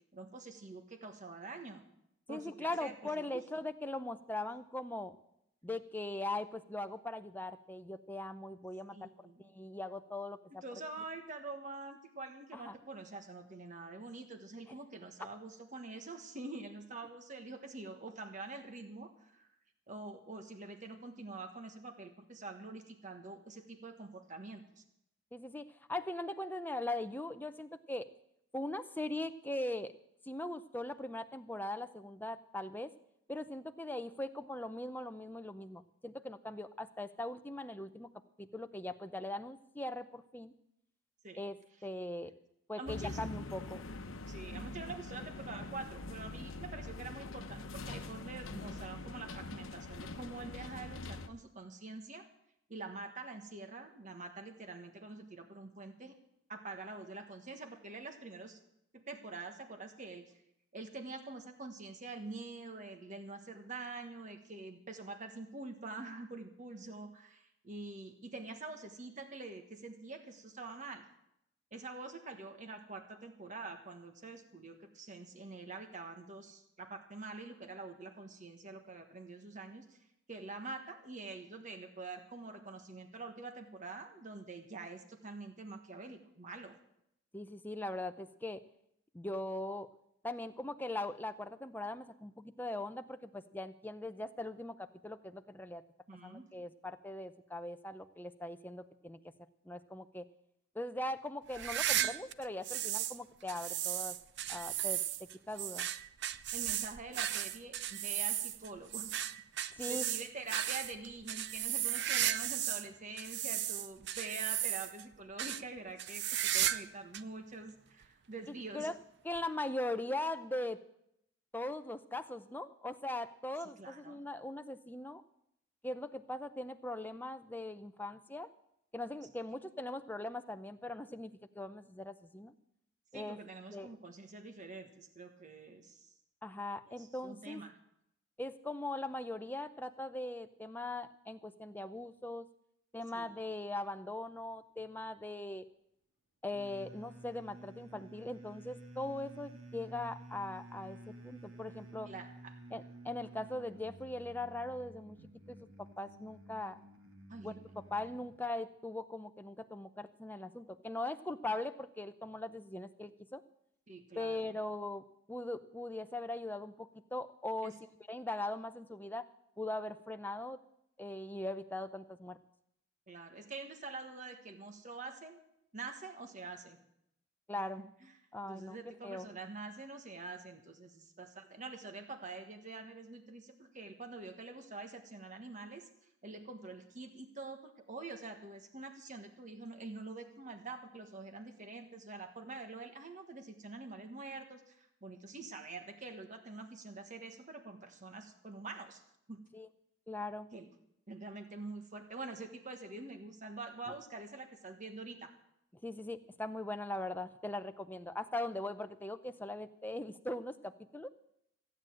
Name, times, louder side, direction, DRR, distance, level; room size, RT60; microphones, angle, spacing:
voice 1, 0.1-1.8 2.3-3.4 8.9-9.5 10.6-19.5 19.9-24.8 41.2-41.4 42.8-43.2 44.3-52.3 52.7-56.2 56.5-58.6 58.9-60.3 60.7-71.1 71.7-79.9 80.3-86.8 96.1-96.5 106.5-109.3 109.9-118.9 123.8-124.2 133.1-136.1 136.9-137.7 143.1-143.3 152.0-152.5 157.3-157.6 163.9-164.6 167.6-167.7 173.1-175.4 175.7-176.8 177.8-178.1 178.5-185.8 186.2-199.0 199.3-199.4 200.5-200.7 201.1-205.3, right 3 dB, 35° right, 6 dB, 1.3 m, -46 dB
voice 2, 2.3-5.1 5.6-9.1 9.4-10.6 12.5-12.8 25.3-28.1 28.5-29.9 30.2-32.9 33.3-38.1 38.4-40.5 41.4-41.6 41.8-42.3 42.7-43.8 87.3-88.6 89.1-89.9 90.2-95.8 96.2-99.2 99.7-100.3 100.7-104.2 104.5-105.0 105.5-105.9 109.8-110.1 118.5-119.0 119.2-120.8 121.5-125.2 125.8-128.5 128.9-132.5 133.1-133.4 133.7-133.9 136.4-137.6 138.4-142.5 142.9-145.7 146.4-152.1 152.7-155.2 155.5-155.6 156.0-156.8 157.4-157.5 157.9-163.4 164.1-167.7 168.1-169.3 169.6-170.6 171.0-172.4 177.5-177.8 178.3-178.8 179.0-179.3 199.5-199.7 200.1-200.5 205.8-211.1, left 1 dB, 10° left, 9 dB, 0.6 m, -40 dB
sound 1, 42.9-51.3, left 2 dB, 75° left, 0.9 m, -44 dB
sound 2, 101.5-103.2 103.5-112.9 113.2-115.0 115.4-115.6 116.0-116.9 117.1-117.2 118.0-118.1 119.4-119.5, right 12 dB, 55° right, 0.5 m, -35 dB
sound 3, 146.5-158.4, right 2 dB, 80° right, 1.9 m, -53 dB
15.0 x 9.1 x 7.6 m, 0.76 s
head